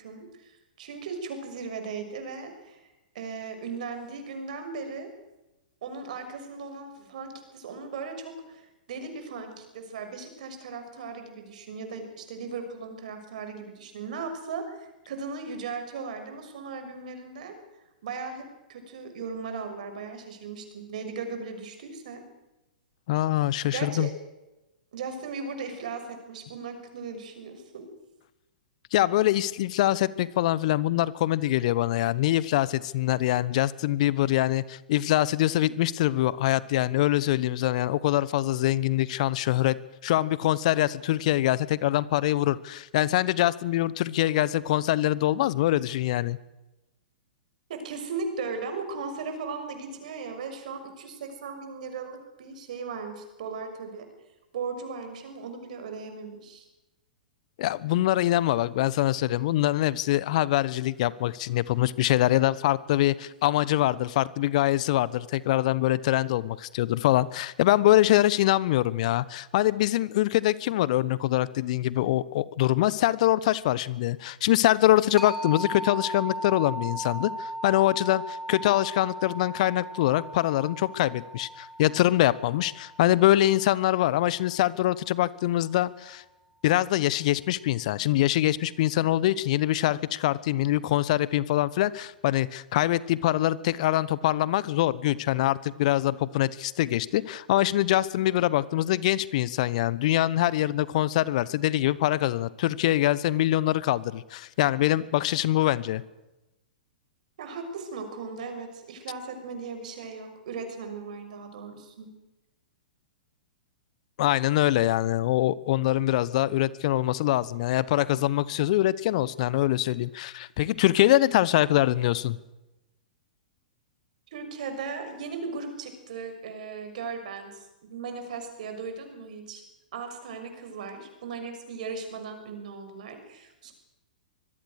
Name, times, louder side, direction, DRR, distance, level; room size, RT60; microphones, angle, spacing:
voice 1, 0.0-5.1 5.8-8.6 8.9-17.6 18.0-18.4 18.7-22.2 23.7-24.1 24.9-27.9 47.7-54.1 54.5-56.7 107.4-112.1 124.3-129.6 129.9-133.7, right 4 dB, 60° right, 6 dB, 6.3 m, -37 dB
voice 2, 23.1-24.1 28.9-46.4 57.6-86.2 86.6-106.0 114.2-122.4, left 14 dB, 50° left, 19 dB, 1.0 m, -24 dB
sound 1, 75.2-84.6, right 1 dB, ahead, 4.2 m, -38 dB
25.5 x 21.5 x 6.6 m, 0.99 s
figure-of-eight pair, 110°, 5 cm